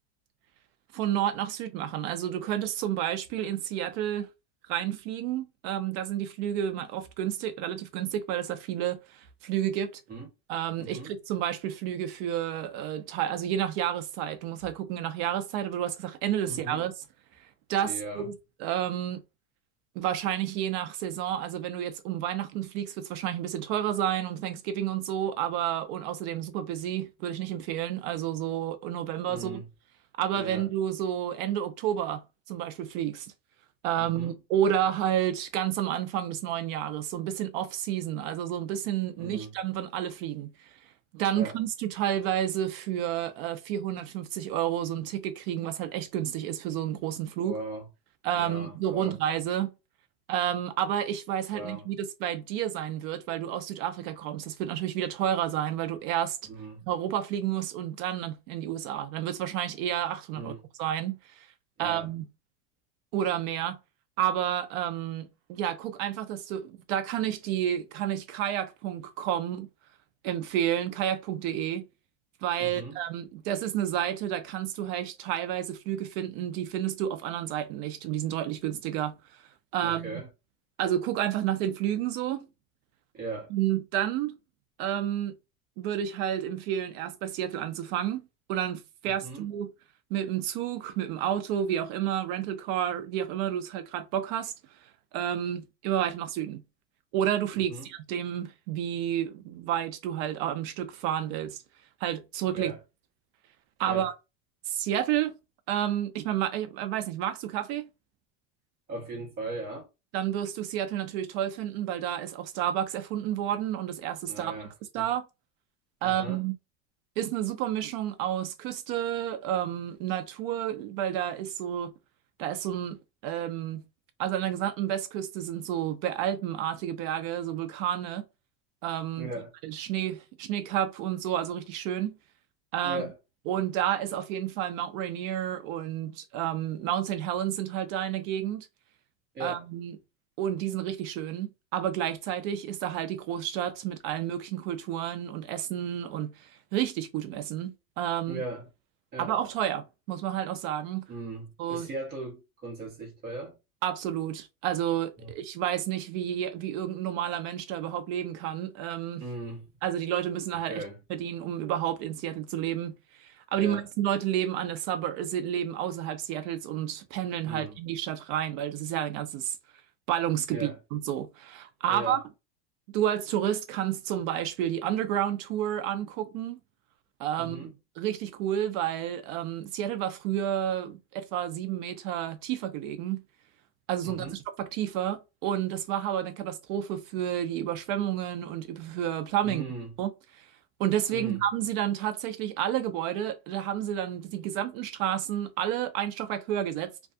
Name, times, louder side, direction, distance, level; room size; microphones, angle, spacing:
voice 1, 0.9-4.3 4.7-10.0 10.5-16.9 17.7-18.3 18.6-19.2 20.0-29.6 30.2-33.3 33.8-40.5 41.1-47.6 48.2-49.7 50.3-56.4 56.8-60.5 60.8-61.2 61.8-62.3 63.1-63.8 64.2-69.7 70.2-71.8 72.4-79.2 79.7-80.2 80.8-82.5 83.5-84.4 84.8-85.3 85.8-88.2 88.5-89.7 90.1-94.5 95.1-96.6 97.1-101.6 102.0-102.7 103.8-104.1 104.7-105.3 105.7-107.9 110.1-114.5 114.9-115.2 116.0-116.5 117.2-121.9 122.4-123.0 123.2-123.8 124.2-128.2 128.8-129.3 129.6-132.2 132.7-133.1 133.5-138.7 139.4-140.0 140.4-148.4 149.2-151.0 151.6-151.9 153.8-159.2 159.8-160.8 161.1-162.9 163.2-169.6 170.1-172.2 172.9-176.6 177.2-177.7 178.0-183.2 183.9-189.6 190.0-190.1 190.4-190.5 190.8-196.9, right 11 dB, 55° right, 0.6 m, -30 dB
voice 2, 10.8-11.2 16.5-16.9 17.8-18.3 29.2-29.7 30.3-30.7 34.0-34.4 39.2-39.5 41.3-41.6 47.4-47.9 48.3-49.2 51.5-51.9 56.5-56.8 60.3-60.6 61.8-62.1 72.6-73.0 79.8-80.3 83.1-83.5 89.0-89.4 97.5-97.9 102.5-102.8 103.8-104.1 108.9-109.9 114.3-115.1 116.0-116.4 129.2-129.5 132.8-133.2 139.3-139.6 148.3-148.7 149.1-149.3 151.1-153.6 155.2-155.3 159.2-159.7 160.7-161.0 163.6-163.9 167.5-167.8 170.5-170.8 171.9-172.2 177.4-177.7 184.0-184.4 189.4-189.9 191.1-191.4, right 3 dB, 30° right, 1.0 m, -38 dB
2.6 x 2.3 x 2.3 m
supercardioid pair, 150°, 32 cm